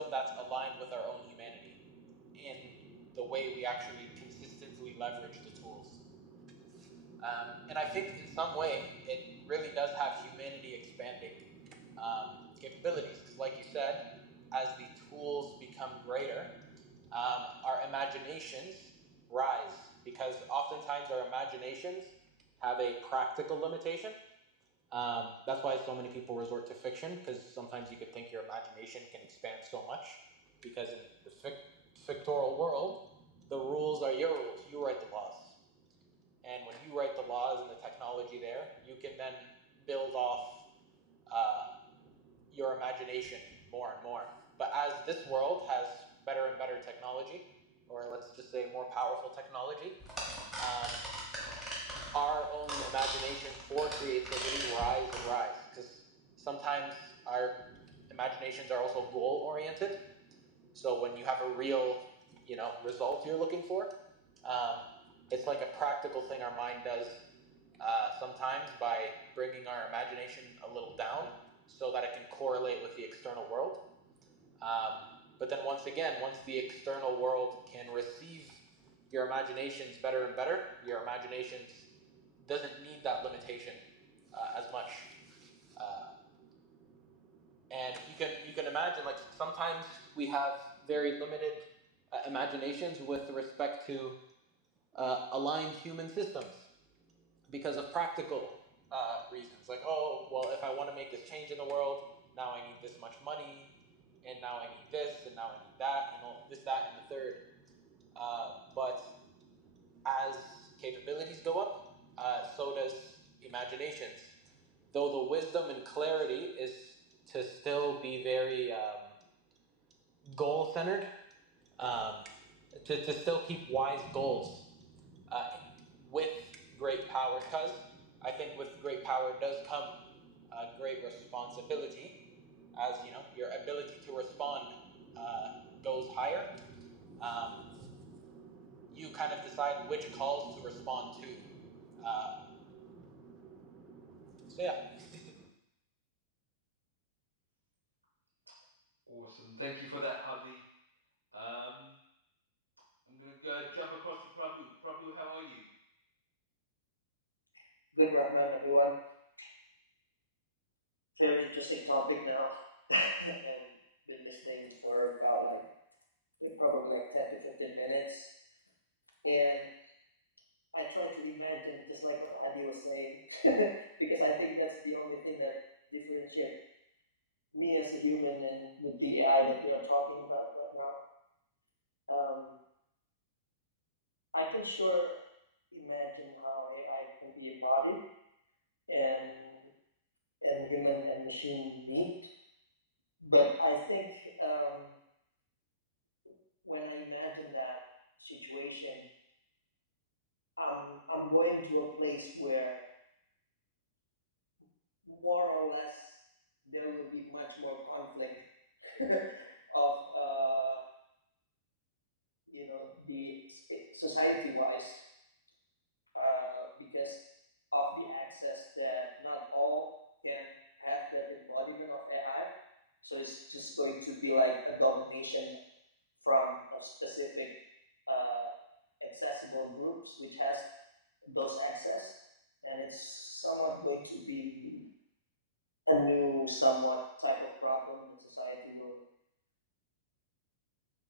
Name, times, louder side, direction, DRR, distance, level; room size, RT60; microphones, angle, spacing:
voice 1, 0.0-18.9 19.3-19.9 20.1-22.1 22.6-24.1 24.9-30.2 30.6-31.1 31.4-31.5 32.0-33.0 33.5-35.5 36.4-39.5 39.9-40.5 41.3-44.3 44.6-47.4 47.9-49.9 50.6-51.0 52.1-56.0 56.4-60.0 60.3-60.4 60.7-62.0 62.3-63.9 64.4-64.8 65.3-67.2 67.5-71.3 71.7-73.7 74.4-75.1 75.4-78.6 79.1-81.8 82.1-82.2 82.5-83.8 84.3-86.2 86.4-87.3 87.7-91.6 92.1-94.1 94.9-96.6 97.5-98.5 98.9-102.0 102.3-103.7 104.2-107.6 108.2-109.5 109.8-114.3 114.9-116.9 117.3-119.1 120.2-121.2 121.8-122.2 122.7-145.4, right 4 dB, 25° right, 3 dB, 0.6 m, -38 dB
sound 1, 50.0-55.3, equal, ahead, 1.2 m, -40 dB
voice 2, 149.1-150.6 151.3-151.9 153.1-155.6, right 1 dB, 85° right, -2 dB, 1.0 m, -42 dB
voice 3, 158.0-158.9 159.4-159.5 161.2-162.6 162.9-163.6 164.1-165.6 166.4-168.3 169.2-169.7 170.7-175.5 175.9-176.5 177.5-180.9 182.1-182.5 184.3-185.2 185.7-188.0 188.9-189.6 190.4-192.1 193.2-194.9 196.6-197.8 198.2-199.0 200.6-202.8 205.1-206.0 206.7-208.3 208.8-210.8 212.5-215.0 216.1-216.7 216.9-217.2 217.7-219.8 220.2-220.5 220.8-222.5 223.0-225.6 226.3-227.5 228.1-228.5 229.1-230.6 231.3-232.1 232.6-234.8 235.9-239.0, equal, 85° left, 2 dB, 0.5 m, -33 dB
5.0 x 3.3 x 2.3 m, 0.78 s
figure-of-eight pair, 95°, 0 cm